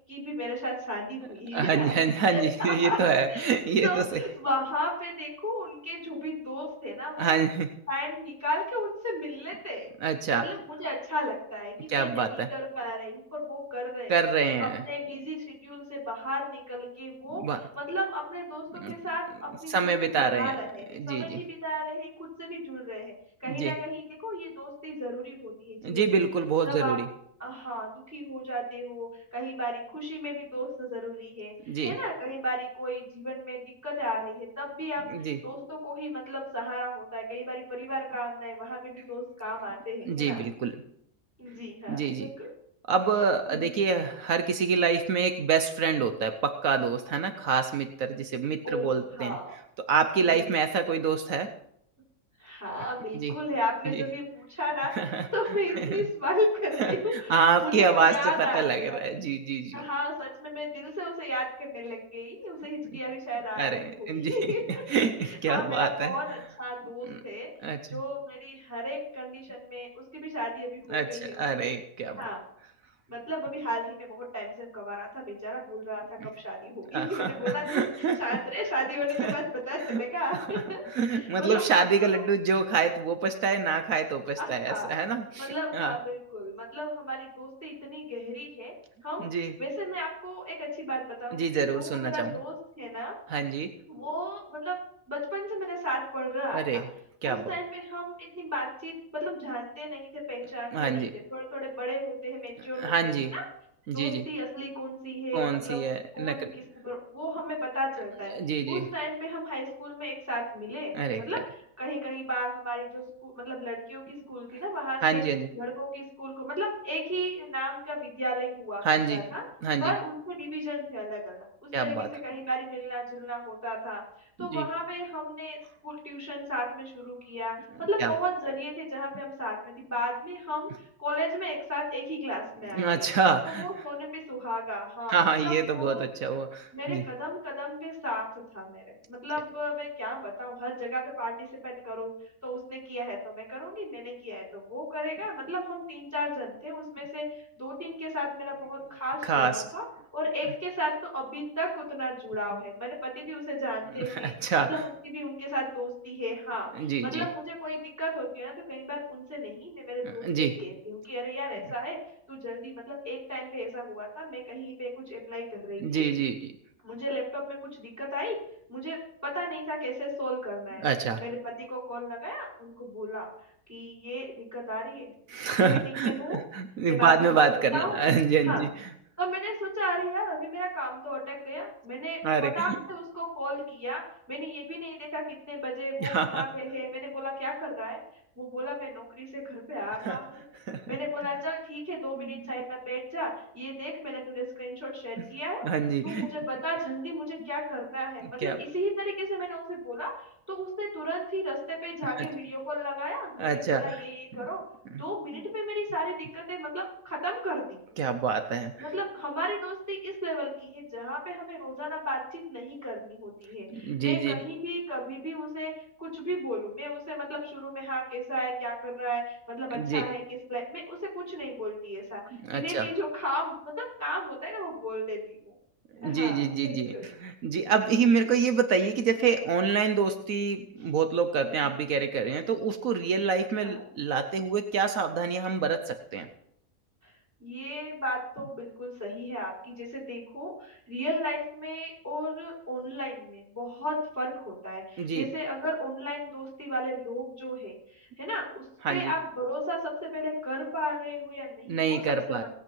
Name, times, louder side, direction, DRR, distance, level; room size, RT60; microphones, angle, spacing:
voice 1, 0.1-2.0 2.3-3.0 3.3-3.4 3.8-7.4 7.9-9.9 10.3-14.1 14.6-17.4 17.7-23.1 23.4-26.1 26.6-27.0 27.4-35.1 35.4-40.4 41.4-42.5 43.5-43.7 48.6-49.6 50.3-50.4 52.4-59.0 59.7-64.8 65.2-67.5 67.9-71.7 72.1-72.4 73.1-77.8 78.2-80.8 81.1-82.2 84.4-85.0 85.4-88.7 89.0-89.3 89.6-93.2 93.9-94.8 95.1-96.8 97.2-103.4 103.9-105.8 106.1-108.3 108.7-111.4 111.8-115.2 115.5-118.8 119.1-119.4 119.8-124.0 124.4-130.7 131.0-133.1 133.4-136.0 136.7-138.3 138.5-142.1 142.4-149.8 150.1-154.3 154.7-154.8 155.0-162.0 162.3-166.1 166.8-168.4 168.7-170.9 171.2-173.3 173.7-175.1 175.6-176.4 176.9-177.4 177.7-178.0 178.4-178.6 179.2-184.0 184.3-188.0 188.4-190.4 190.9-195.7 196.0-204.6 204.9-207.8 208.8-215.7 216.0-222.2 222.5-225.5 226.0-227.1 227.9-228.0 231.4-231.8 233.5-233.8 237.4-248.6 248.9-252.0 252.3-252.5, equal, 10° right, -4 dB, 5.2 m, -34 dB
voice 2, 1.5-4.2 7.2-7.7 10.0-10.5 11.9-12.5 14.1-14.8 17.4-17.6 18.8-18.9 19.7-20.5 21.0-21.4 23.5-23.7 25.8-27.1 31.7-32.0 35.1-35.4 40.1-40.8 41.9-42.3 42.9-49.4 49.8-51.5 53.1-53.3 53.8-54.0 55.0-55.3 55.9-56.0 56.8-58.2 58.5-59.8 63.6-64.4 64.9-66.1 67.1-67.2 67.6-68.0 70.9-72.2 76.2-76.3 76.9-78.2 79.2-79.3 79.9-80.0 80.3-80.5 80.9-85.9 89.2-89.5 91.3-92.4 93.3-93.7 96.5-96.8 97.2-97.5 100.7-101.1 102.8-103.3 103.9-104.2 105.3-106.5 108.3-108.8 110.9-111.4 115.0-115.5 118.8-119.2 119.6-119.9 121.7-122.1 124.4-124.7 128.0-128.1 132.7-133.7 135.1-137.0 149.2-149.7 154.1-154.7 156.7-157.3 160.0-160.6 165.8-166.5 170.8-171.2 175.3-178.7 182.2-182.8 186.0-186.4 190.0-190.2 190.7-190.8 192.2-192.3 195.2-195.3 195.6-196.3 198.4-198.6 202.2-202.3 203.4-204.0 204.4-204.5 204.9-205.0 208.0-208.9 213.7-214.4 219.7-220.0 222.5-222.9 226.0-236.3 245.0-245.3 248.8-249.1 251.7-252.4, right 6 dB, 80° right, 8 dB, 1.2 m, -27 dB
18.5 x 8.1 x 4.5 m, 0.72 s
omnidirectional pair, 1.4 m